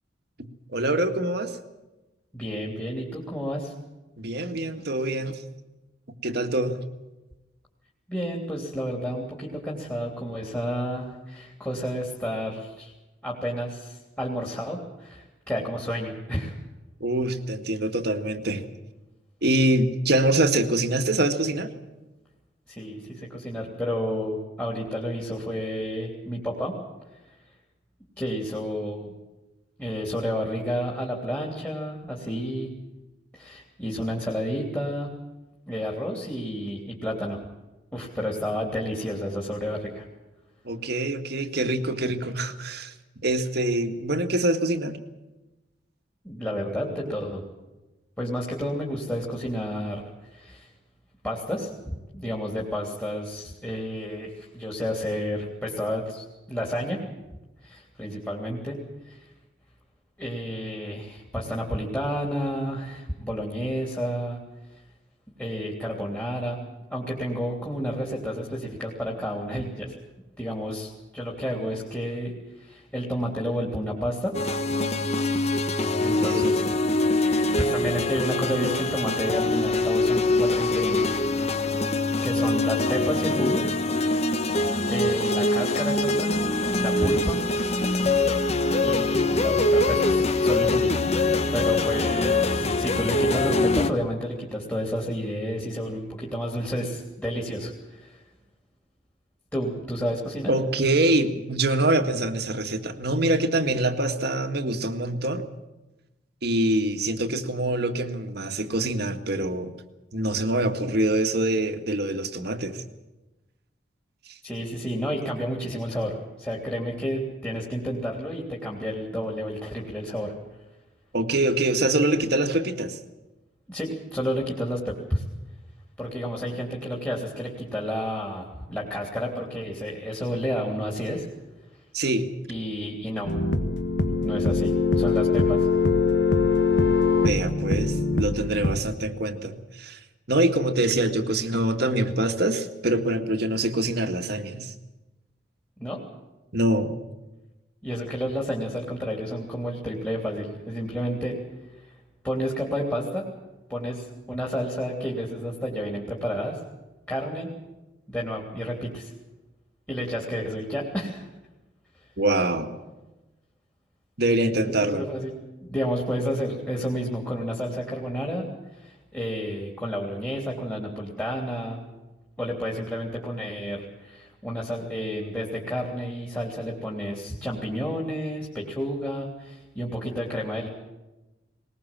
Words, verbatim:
Hola, bro, ¿cómo vas? Bien, bien. ¿Y tú cómo vas? Bien, bien, todo bien. ¿Qué tal todo? Bien, pues la verdad un poquito cansado como esa cosa de estar apenas almorzado, que da como sueño. Uf, te entiendo totalmente. ¿Y qué almorzaste? ¿Cocinaste? ¿Sabes cocinar? Sí, sí sé cocinar, pero ahorita lo hizo fue mi papá, que hizo eh, sobrebarriga a la plancha, así, hizo una ensaladita, eh, arroz y, y plátano. Uf, pero estaba deliciosa esa sobrebarriga. Ok, ok, qué rico, qué rico. Este, bueno, ¿qué sabes cocinar? La verdad, de todo. Pues más que todo me gusta es cocinar pastas, digamos de pastas, eh, yo sé hacer pues todas lasaña principalmente, eh, pasta napolitana, boloñesa, eh, carbonara, aunque tengo como unas recetas específicas para cada una de ellas. Digamos, yo lo que hago es que el tomate lo vuelvo una pasta, entonces pues también es que una cosa es que el tomate al fin y al cabo son cuatro ingredientes, que son las pepas y el jugo, eh, la cáscara es otra, la pulpa y la otra pues es solo el juguito. Pero pues si tú le quitas las pepas, obviamente le quitas toda esa acidez y se vuelve un poquito más dulce, es delicioso. ¿Tú, tú sabes cocinar? Ok, yo no había pensado en esa receta. No, mira que también la pasta me gusta un montón y siento que es como lo que más sé cocinar, pero no se me había ocurrido eso de, de lo de los tomates. Sí, sí, sí, no, y cambia muchísimo el sabor. O sea, créeme que tienes que intentarlo y te cambia el doble o el triple el sabor. Ok, ok, o sea, solo le quitas las pepitas. Sí, solo le quitas las pepas. Porque, digamos, hay gente que lo que hace es que le quita la, la cáscara porque dice, eso le da a uno acidez. Sí, Y, y no, no es así. Son las pepas. vea, pues lo tendré bastante en cuenta. No, y como te decía, yo cocino también pastas, pero por ejemplo, yo no sé cocinar lasañas. ¿No? No, Y eso que las lasañas, al contrario, son como el triple de fácil. Es simplemente pones capa de pasta, pones una salsa que hay veces hasta ya vienen preparadas, carne, de nuevo, y repites. Y le echas queso y ya. wow, debería Es súper intentarlo. fácil. Digamos, puedes hacer eso mismo con una salsa carbonara, eh, con la boloñesa, con la napolitana, o le puedes simplemente poner una sal, eh, en vez de carne y salsa le pones champiñones, pechuga y un poquito de crema de leche.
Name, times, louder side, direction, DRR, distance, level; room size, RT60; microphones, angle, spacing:
voice 1, 0.7-1.6 4.2-5.4 6.2-6.8 17.0-18.6 19.4-21.7 40.6-42.9 43.2-45.0 76.2-76.6 100.5-105.4 106.4-109.7 110.1-112.8 114.3-114.4 121.1-123.0 131.9-132.3 137.2-140.0 140.3-144.7 146.5-146.9 162.2-162.7 164.2-165.1, right 1 dB, 60° right, 7 dB, 1.9 m, -25 dB
voice 2, 2.3-3.7 8.1-12.9 13.2-16.6 22.7-26.7 28.2-29.1 29.8-32.7 33.3-35.1 35.7-37.4 37.9-40.0 46.2-47.4 48.2-50.0 50.3-50.7 51.2-57.0 57.6-58.8 59.0-59.2 60.2-64.4 65.4-66.6 66.9-69.9 70.4-74.3 76.0-76.7 77.2-81.2 82.2-84.4 84.9-86.3 86.8-87.4 88.8-91.0 91.5-98.2 99.5-100.5 114.4-120.3 123.7-125.2 126.0-131.2 132.5-133.5 134.2-135.7 145.8-146.0 147.8-151.4 151.8-151.9 152.2-153.2 153.7-156.5 157.1-157.5 158.1-159.1 159.9-161.3 164.6-165.3 165.7-168.5 168.7-171.8 172.4-180.7, equal, 10° left, -3 dB, 3.1 m, -31 dB
sound 1, 74.3-93.9, left 2 dB, 35° left, 1.1 m, -24 dB
sound 2, 133.2-138.8, left 4 dB, 70° left, 1.7 m, -22 dB
20.5 x 20.0 x 7.5 m, 1.0 s
head